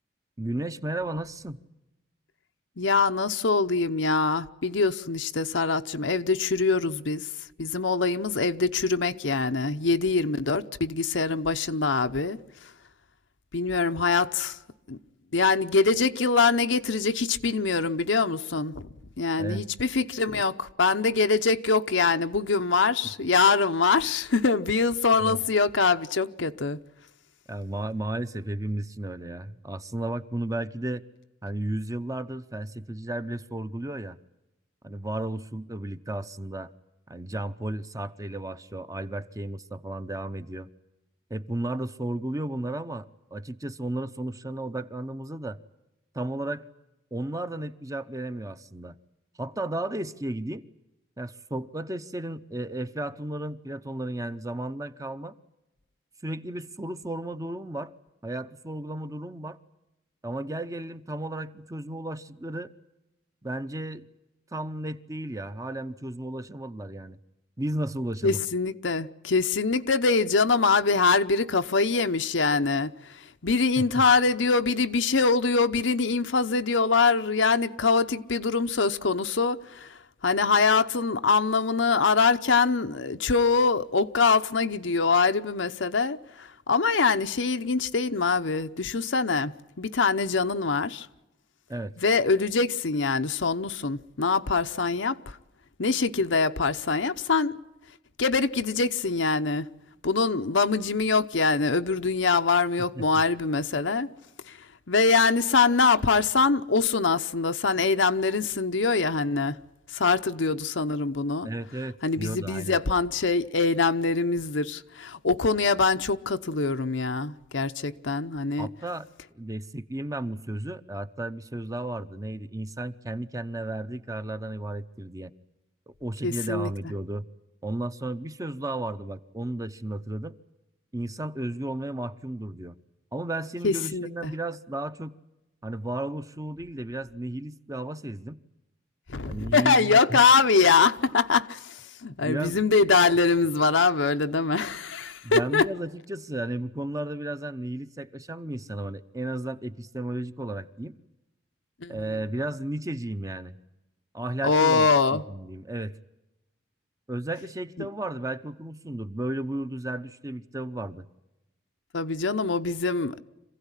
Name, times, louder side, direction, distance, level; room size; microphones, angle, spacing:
voice 1, 0.4-1.6 19.4-19.6 25.2-25.4 27.5-31.0 31.4-34.2 34.8-36.7 37.1-40.7 41.3-45.6 46.1-46.6 47.1-49.0 49.4-50.6 51.2-55.4 56.2-57.9 58.2-59.6 60.2-62.7 63.4-64.1 64.5-67.2 67.6-68.4 73.8-73.9 91.7-91.9 102.9-103.0 111.4-112.8 118.6-119.1 119.3-125.3 125.9-127.3 127.6-130.4 130.9-132.7 133.1-135.2 135.6-138.4 139.2-140.2 142.2-142.6 145.2-151.0 151.9-153.5 154.1-156.0 157.1-161.1, right 1 dB, 20° right, 0.7 m, -33 dB
voice 2, 2.8-7.3 7.6-12.4 13.5-14.6 14.9-15.0 15.3-18.8 19.2-26.8 68.2-80.0 80.2-91.1 92.0-95.4 95.8-97.5 98.2-99.7 100.0-104.1 104.5-104.6 104.9-109.6 109.9-111.5 112.0-118.7 126.2-126.7 133.6-134.3 139.1-145.7 151.8-152.1 154.4-155.2 157.8-157.9 161.9-163.2, left 4 dB, 85° left, 0.9 m, -24 dB
26.5 x 16.0 x 9.9 m
head